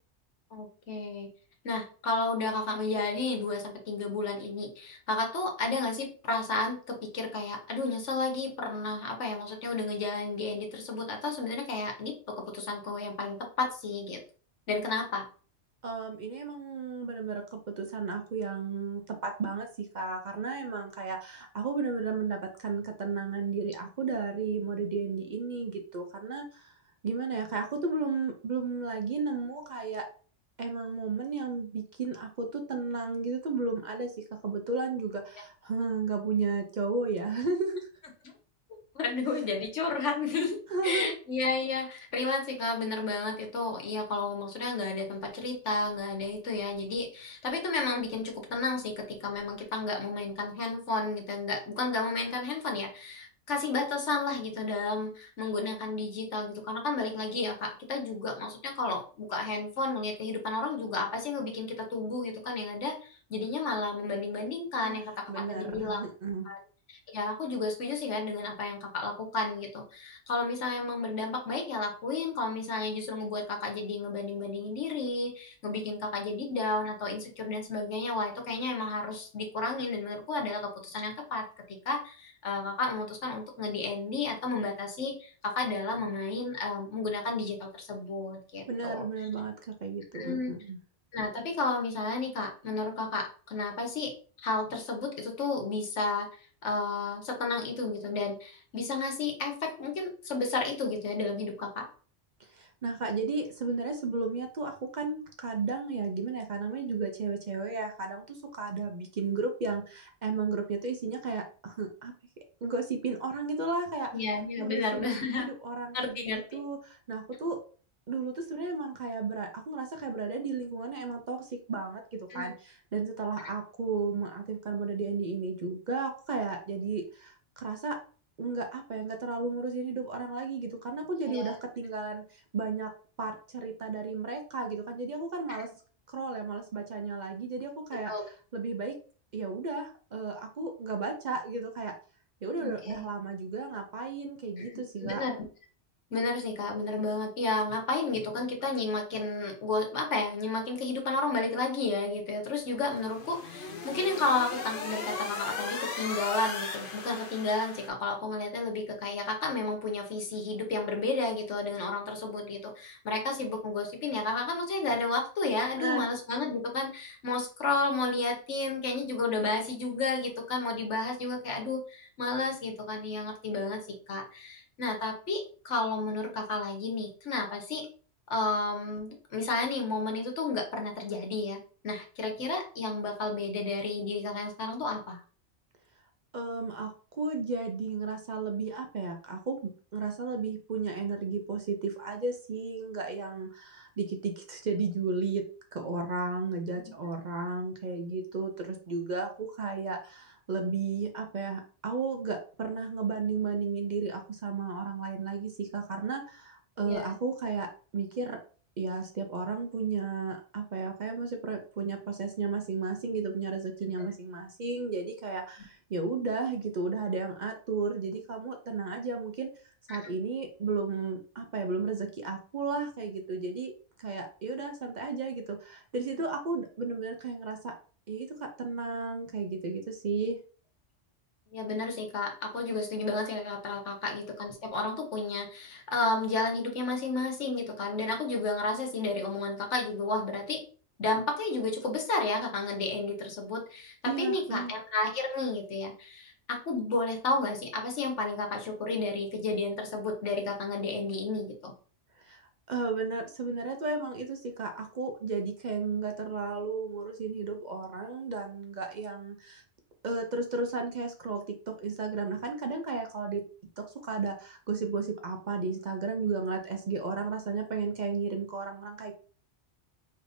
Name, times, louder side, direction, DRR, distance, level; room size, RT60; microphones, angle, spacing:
voice 1, 0.5-1.3 1.6-14.2 14.7-15.3 38.9-66.0 66.5-66.6 67.1-89.0 90.1-90.5 91.1-94.1 94.4-96.3 96.6-101.9 114.1-115.5 115.9-116.6 122.3-122.5 131.3-131.5 138.1-138.2 142.6-143.1 144.6-144.7 145.0-145.4 146.1-173.8 174.1-177.9 178.3-181.6 181.8-185.2 206.8-207.1 219.9-220.1 231.5-240.6 241.0-251.7, left 3 dB, 90° left, 3 dB, 1.3 m, -32 dB
voice 2, 15.8-26.7 27.0-30.0 30.6-34.1 34.4-37.9 40.7-41.1 64.8-66.5 88.7-90.8 102.5-112.1 112.6-114.1 114.6-116.2 116.5-117.6 118.1-127.9 128.4-132.9 133.2-135.7 136.1-138.9 139.3-141.9 142.4-145.2 165.8-166.0 186.3-195.4 195.7-207.7 207.9-208.4 208.8-219.5 219.9-223.7 224.0-227.7 228.1-228.3 228.6-230.4 244.0-244.7 252.2-259.6 260.0-263.4 263.8-269.1, right 4 dB, 50° right, 4 dB, 0.6 m, -33 dB
sound 1, 152.9-157.9, left 4 dB, 55° left, 0.8 m, -37 dB
4.9 x 3.3 x 2.6 m, 0.40 s
omnidirectional pair, 1.2 m